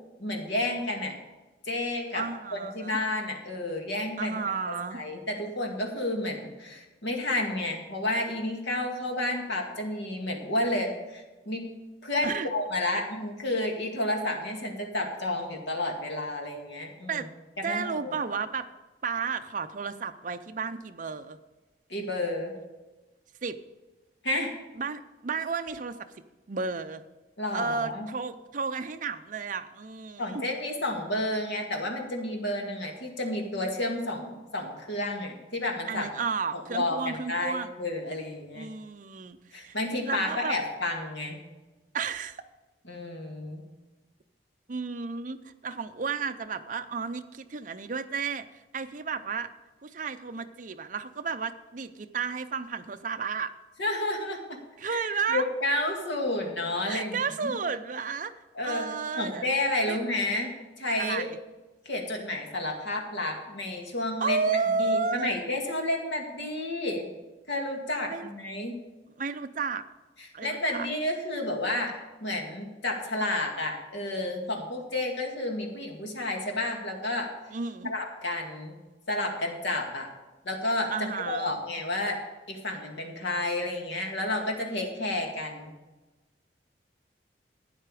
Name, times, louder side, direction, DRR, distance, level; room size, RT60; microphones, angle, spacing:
voice 1, 0.2-1.2 1.6-2.2 2.5-4.4 4.7-11.7 12.0-17.2 17.6-18.1 21.9-22.6 24.2-24.5 27.4-28.1 30.2-36.1 36.5-38.7 39.5-41.4 42.8-43.6 53.8-55.0 55.3-57.6 58.5-61.3 61.9-64.4 64.8-67.1 67.5-68.8 70.4-71.9 72.2-77.3 77.8-78.8 79.1-80.1 80.4-82.2 82.5-85.7, left 1 dB, 90° left, 2 dB, 2.1 m, -31 dB
voice 2, 2.1-3.0 4.2-5.1 12.2-12.5 12.9-13.0 17.1-17.3 17.6-18.7 19.0-21.4 23.4-23.6 24.8-26.1 26.5-27.0 27.5-30.4 35.9-37.7 38.5-39.8 40.1-40.5 41.9-42.4 44.7-49.5 49.8-53.5 54.8-55.4 56.9-58.3 58.6-59.5 59.9-60.0 61.0-61.3 64.2-65.4 68.0-68.3 69.2-69.8 70.3-70.9 77.5-77.9 80.9-81.6, right 5 dB, 45° right, 9 dB, 0.6 m, -32 dB
12.5 x 9.2 x 4.9 m, 1.1 s
head